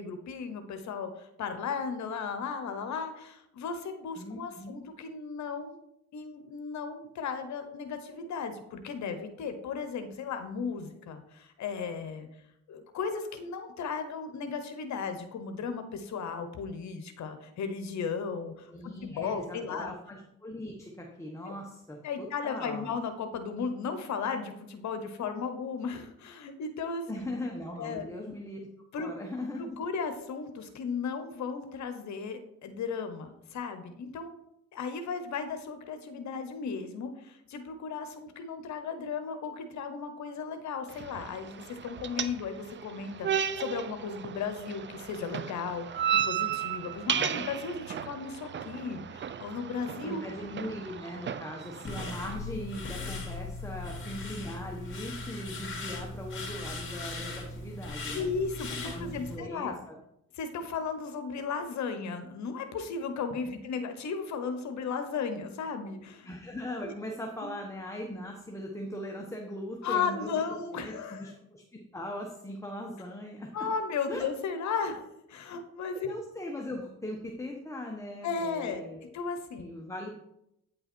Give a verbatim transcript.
grupinho, o pessoal parlando, lá, lá, lá, lá, lá, você busca um Uhum. assunto que não e não traga negatividade, porque deve ter, por exemplo, sei lá, música, eh, coisas que não tragam negatividade, como drama pessoal, política, religião, Sim, é, futebol, já sei tô lá. bastante política aqui, nossa, A Itália vai total. mal na Copa do Mundo, não falar de futebol de forma alguma. Então assim, Não, não, Deus me livre, tô pro fora. procure assuntos que não vão trazer drama, sabe. Então, aí vai vai da sua criatividade mesmo, de procurar assunto que não traga drama ou que traga uma coisa legal, sei lá, aí vocês estão comendo, aí você comenta sobre alguma coisa do Brasil que seja legal e positiva, por exemplo: "Ai, no Brasil a gente come isso aqui", ou "No Sim, Brasil". pra diminuir, né, no caso, se a margem da conversa se inclinar ali, se desviar para o outro lado da da negatividade, né. Isso, Tá porque, por falando de exemplo, sei lá, doença vocês estão falando sobre lasanha, não é possível que alguém fique negativo falando sobre lasanha, sabe. Vai começar a falar, né: "Ai, nasce, mas eu tenho intolerância a glúten, Ah, não sei o não. quê", para o hospital, assim, com a lasanha. Ah, meu Deus, será? Mas Eu e não sei, mas eu tenho que tentar, né, É, eh, então assim e vale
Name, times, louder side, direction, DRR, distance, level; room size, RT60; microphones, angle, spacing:
voice 1, 0.0-5.8 6.1-12.3 12.7-19.9 21.4-21.5 22.0-27.3 27.8-28.1 28.9-29.1 29.6-34.3 34.7-50.2 58.1-59.8 60.3-66.3 66.8-66.9 67.4-67.5 69.8-71.3 73.5-76.2 78.2-79.7, left 5 dB, 70° left, 8 dB, 1.1 m, -35 dB
voice 2, 4.2-4.8 18.7-22.9 27.1-28.7 29.0-29.8 47.1-47.4 50.0-58.3 58.8-59.9 63.4-63.6 66.2-70.3 70.7-73.5 74.1-74.3 75.9-79.1 79.6-80.1, left 1 dB, 10° left, 0 dB, 1.3 m, -40 dB
sound 1, 40.9-52.4, right 9 dB, 40° right, 0.5 m, -34 dB
sound 2, 51.8-59.4, left 2 dB, 40° left, 2.6 m, -38 dB
9.1 x 5.5 x 4.5 m, 0.79 s
cardioid pair, 90°, 30 cm